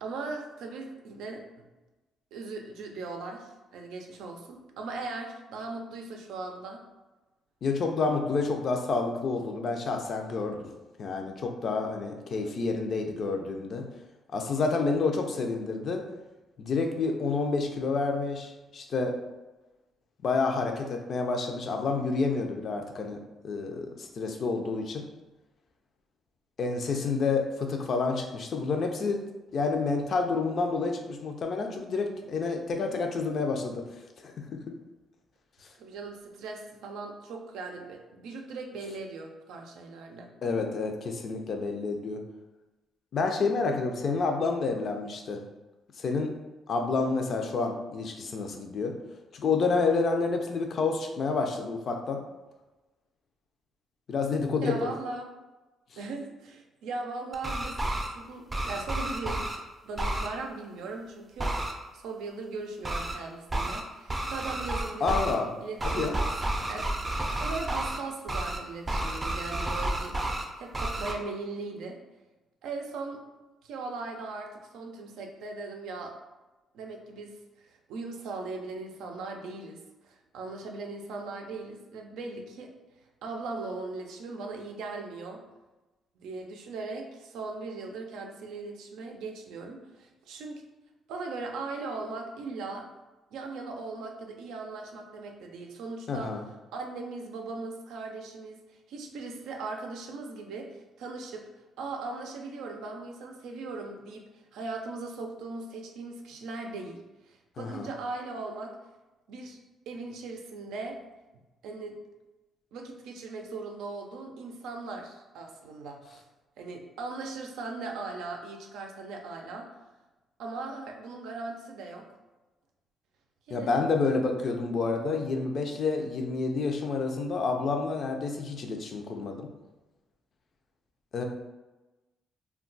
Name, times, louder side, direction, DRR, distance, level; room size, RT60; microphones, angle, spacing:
voice 1, 0.0-1.7 2.3-6.8 12.4-12.5 35.8-40.3 54.6-55.3 56.0-57.8 58.1-59.5 59.8-61.5 61.9-65.2 65.6-66.3 66.7-66.9 67.4-72.0 72.6-73.2 73.6-76.1 76.7-82.7 83.2-85.4 86.2-90.6 91.1-92.9 93.3-96.3 96.7-101.4 101.8-108.7 109.3-109.6 109.9-111.0 111.6-112.0 112.7-116.2 116.6-119.7 120.4-122.1 123.5-123.8, right 3 dB, 85° right, 3 dB, 0.4 m, -39 dB
voice 2, 7.6-10.7 11.0-13.9 14.3-16.0 16.6-19.2 20.2-25.0 26.6-29.2 29.5-34.8 35.6-35.7 40.4-42.2 43.1-45.4 46.0-46.3 46.7-49.0 49.3-52.2 54.1-54.9 65.0-65.5 65.8-66.2 96.1-96.4 107.6-107.9 123.5-129.5 131.1-131.2, left 4 dB, 55° left, 3 dB, 0.4 m, -29 dB
sound 1, 57.3-58.1 58.5-59.6 60.0-60.3 61.4-61.7 62.8-63.1 63.5-63.8 64.1-65.3 65.8-68.0 68.3-68.6 68.9-70.4 70.7-71.1, right 1 dB, 20° right, 0.5 m, -31 dB
2.3 x 2.2 x 3.8 m, 1.1 s
cardioid pair, 90°, 0 cm